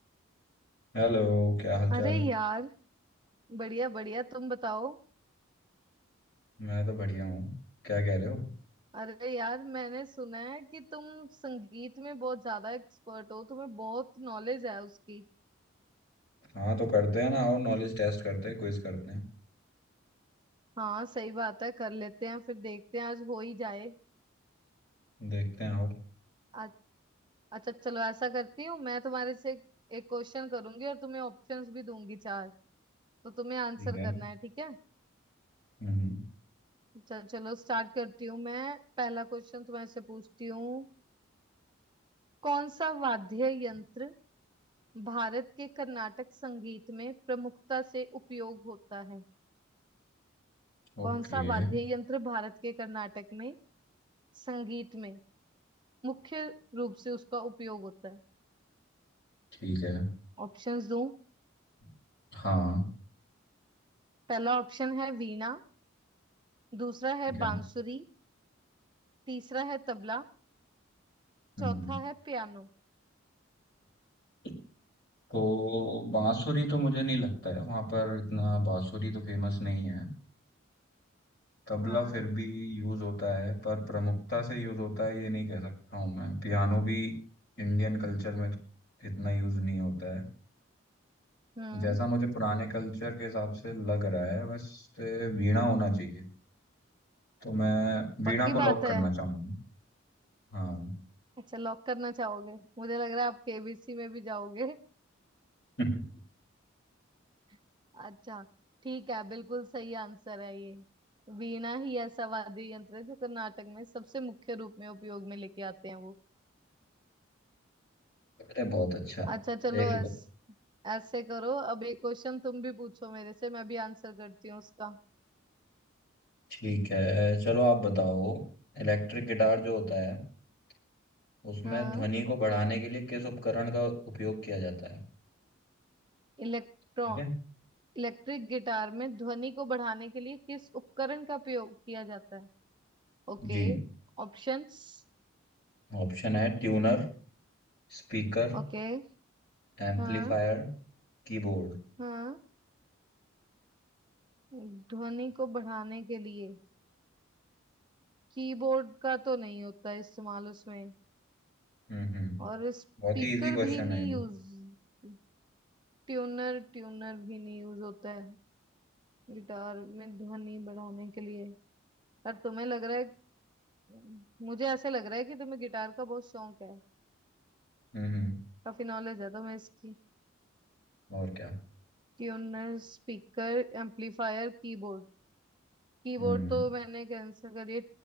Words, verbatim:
Hello. क्या हाल अरे चाल। यार, बढ़िया बढ़िया। तुम बताओ। मैं तो बढ़िया हूँ। क्या कह रहे हो? अरे यार, मैंने सुना है कि तुम संगीत में बहुत ज्यादा एक्सपर्ट हो, तुम्हें बहुत नॉलेज है उसकी। हाँ, तो करते हैं ना, और नॉलेज टेस्ट करते हैं, क्विज करते हैं। हाँ सही बात है, कर लेते हैं। फिर देखते हैं, आज हो ही जाए। देखते हैं और। आ, अच्छा चलो, ऐसा करती हूँ, मैं तुम्हारे से एक क्वेश्चन करूंगी और तुम्हें ऑप्शंस भी दूंगी चार। तो तुम्हें ठीक आंसर है। करना है, ठीक है। हम्म। चल चलो, स्टार्ट करती हूँ। मैं पहला क्वेश्चन तुम्हारे से पूछती हूँ। कौन सा वाद्य यंत्र भारत के कर्नाटक संगीत में प्रमुखता से उपयोग होता है? कौन सा ओके। वाद्य यंत्र भारत के कर्नाटक में संगीत में मुख्य रूप से उसका उपयोग होता है? ठीक है। ऑप्शंस दूं? हाँ। पहला ऑप्शन है वीणा। दूसरा है ठीक है। बांसुरी। तीसरा है तबला। चौथा हम्म। है पियानो। तो बांसुरी तो मुझे नहीं लगता है, वहाँ पर इतना बांसुरी तो फेमस नहीं है। तबला फिर हाँ भी यूज होता है, पर प्रमुखता से यूज होता है ये नहीं कह सकता हूँ मैं। पियानो भी इंडियन कल्चर में तो इतना यूज नहीं होता है। जैसा हम्म मुझे पुराने कल्चर के हिसाब से लग रहा है, बस वीणा होना चाहिए। तो मैं वीणा पक्की को बात लॉक है। करना चाहूंगा। हाँ। अच्छा, लॉक करना चाहोगे? मुझे लग रहा है आप केबीसी में भी जाओगे। अच्छा, ठीक है, बिल्कुल सही आंसर है ये। वीणा ही ऐसा वाद्य यंत्र है जो कर्नाटक में सबसे मुख्य रूप में उपयोग में लेके आते हैं वो। अरे बहुत अच्छा। अच्छा चलो, देख लो। ऐस, ऐसे करो, अब एक क्वेश्चन तुम भी पूछो मेरे से, मैं भी आंसर करती हूँ उसका। ठीक है, चलो आप बताओ। इलेक्ट्रिक गिटार जो होता है, उसमें हाँ। ध्वनि को बढ़ाने के लिए किस उपकरण का उपयोग किया जाता है? ठीक है। इलेक्ट्रॉन इलेक्ट्रिक गिटार में ध्वनि को बढ़ाने के लिए किस उपकरण का प्रयोग किया जाता है? ओके। जी। ऑप्शंस? ऑप्शन है ट्यूनर, स्पीकर, ओके। हाँ एम्पलीफायर, कीबोर्ड। हाँ। ध्वनि को बढ़ाने के लिए कीबोर्ड का तो नहीं होता इस्तेमाल उसमें, हम्म हम्म। और बहुत ही इजी स्पीकर भी क्वेश्चन है नहीं ये। यूज। ट्यूनर ट्यूनर भी नहीं यूज होता है गिटार में ध्वनि बढ़ाने के लिए। और तुम्हें लग रहा है, मुझे ऐसे लग रहा है कि तुम्हें गिटार का बहुत शौक है, हम्म हम्म। काफी नॉलेज है तुम्हें इसकी। और क्या। Tuner, speaker, amplifier, keyboard. Keyboard तो हम्म। मैंने कैंसिल करिए।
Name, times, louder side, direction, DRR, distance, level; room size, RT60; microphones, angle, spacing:
voice 1, 0.9-2.2 6.6-7.5 7.8-8.5 16.5-19.2 25.2-25.9 33.8-34.2 35.8-36.2 51.0-51.7 59.6-60.1 62.3-62.9 67.4-67.5 71.6-71.9 74.4-74.6 75.3-80.1 81.7-87.1 87.6-88.5 89.0-90.2 91.7-96.2 97.4-99.5 100.5-100.9 105.8-106.0 118.5-119.3 119.7-120.0 126.6-128.4 128.7-130.2 131.4-135.0 137.1-137.4 143.4-143.8 145.9-147.0 147.9-148.6 149.8-150.7 151.3-151.8 161.9-162.4 163.0-164.2 177.9-178.4 181.1-181.5 186.2-186.6, left 1 dB, 55° left, 0 dB, 6.3 m, -31 dB
voice 2, 1.9-2.7 3.5-5.0 8.9-15.2 20.8-23.9 26.5-26.7 27.5-29.6 29.9-32.5 33.2-34.8 37.1-40.9 42.4-44.1 44.9-49.2 51.0-53.5 54.4-55.2 56.0-58.2 60.4-61.2 64.3-65.6 66.7-68.1 69.3-70.2 71.6-72.7 81.8-82.3 91.6-92.0 98.3-99.1 101.4-104.8 107.9-108.5 108.8-110.8 111.3-116.1 119.2-120.1 120.8-125.0 131.6-132.1 136.4-136.7 137.0-137.2 138.0-142.5 143.3-143.8 144.2-145.0 148.5-149.0 150.0-150.3 152.0-152.4 154.5-156.6 158.4-160.9 162.4-162.8 163.1-164.7 165.0-165.2 166.1-168.4 169.3-171.6 172.2-173.1 173.9-176.8 178.7-179.9 182.2-185.1 186.0-187.8, right 2 dB, 20° right, 7 dB, 0.7 m, -37 dB
20.5 x 12.5 x 3.4 m, 0.39 s
head